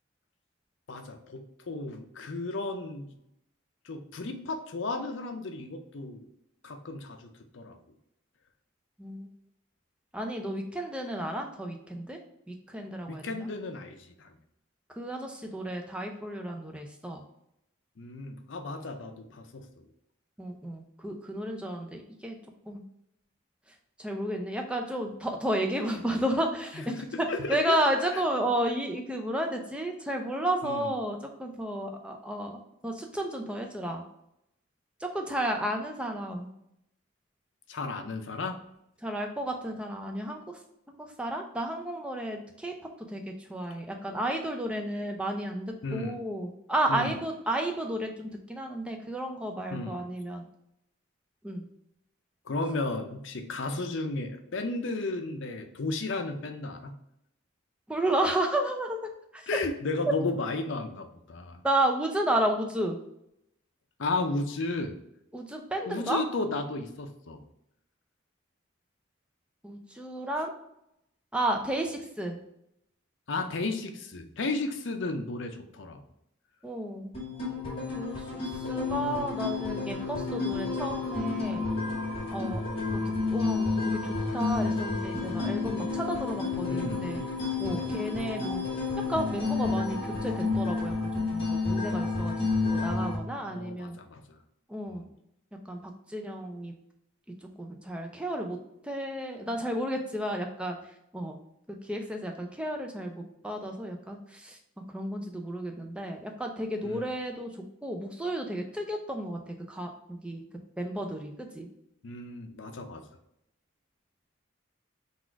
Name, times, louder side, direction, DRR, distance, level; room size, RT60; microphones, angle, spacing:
voice 1, 0.9-3.2 3.8-6.3 6.6-7.8 13.1-14.3 18.0-19.6 26.7-27.8 30.6-30.9 37.7-38.6 45.8-46.2 46.9-47.1 49.7-50.0 52.5-56.9 59.5-61.6 64.0-64.9 65.9-67.4 73.3-76.0 86.7-87.0 87.7-88.0 93.5-94.4 94.9-95.0 106.8-107.0 112.0-113.0, left 2 dB, 70° left, 6 dB, 0.6 m, -34 dB
voice 2, 10.1-12.2 12.5-13.5 14.9-17.2 20.4-22.4 22.7-22.8 24.0-34.0 35.0-36.5 39.0-40.6 41.0-42.7 43.1-50.5 51.4-51.6 57.9-59.0 59.3-59.6 61.6-63.0 65.3-66.2 69.6-70.5 71.3-72.4 76.6-77.1 77.9-81.6 82.3-82.6 83.3-87.2 87.6-88.6 89.1-90.9 91.3-92.3 92.8-94.0 94.7-95.0 95.7-96.7 97.6-98.6 98.8-100.8 101.1-101.4 101.7-110.4 110.8-111.7, right 1 dB, 5° right, 2 dB, 0.5 m, -32 dB
sound 1, 77.1-93.1, left 3 dB, 30° left, 1.6 m, -30 dB
4.1 x 2.5 x 4.5 m, 0.78 s
head